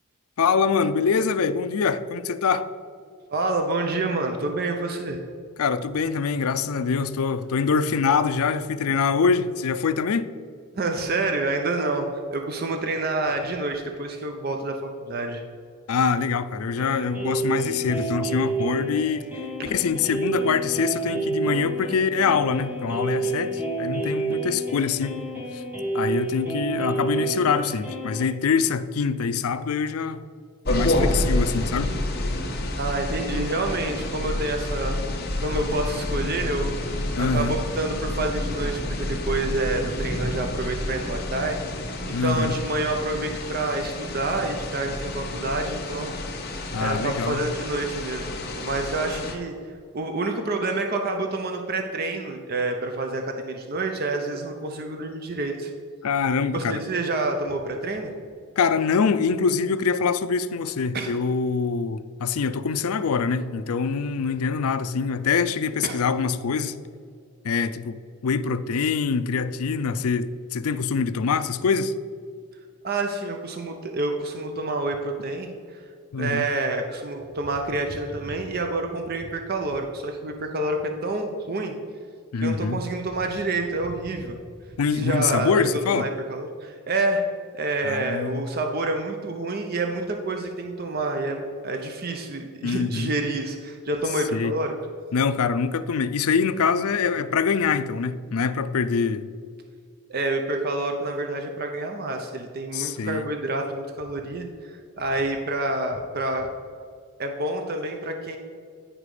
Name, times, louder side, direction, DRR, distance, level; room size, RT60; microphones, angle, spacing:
voice 1, 0.4-2.7 5.6-10.3 15.9-19.3 19.6-25.2 25.5-25.6 25.9-30.2 30.7-31.9 37.2-37.6 42.1-42.5 46.7-47.4 56.0-56.8 58.6-66.8 67.4-71.9 76.1-76.5 82.3-82.8 84.8-86.1 87.8-88.4 92.6-93.1 94.3-94.5 95.1-99.3 102.7-103.2, left 5 dB, 90° left, 13 dB, 0.4 m, -24 dB
voice 2, 3.3-5.2 10.8-15.4 32.8-35.0 35.4-36.8 37.2-41.6 42.0-46.2 46.8-55.7 56.5-58.1 60.9-61.1 65.8-66.0 72.8-75.8 76.2-81.7 82.4-84.4 84.9-87.2 87.5-94.7 100.1-106.5 107.2-108.4, right 2 dB, 45° right, 4 dB, 0.6 m, -28 dB
sound 1, 16.7-28.3, right 3 dB, 10° right, 1.4 m, -29 dB
sound 2, 30.7-49.4, left 1 dB, 45° left, 1.2 m, -29 dB
10.0 x 5.0 x 4.8 m, 2.2 s
head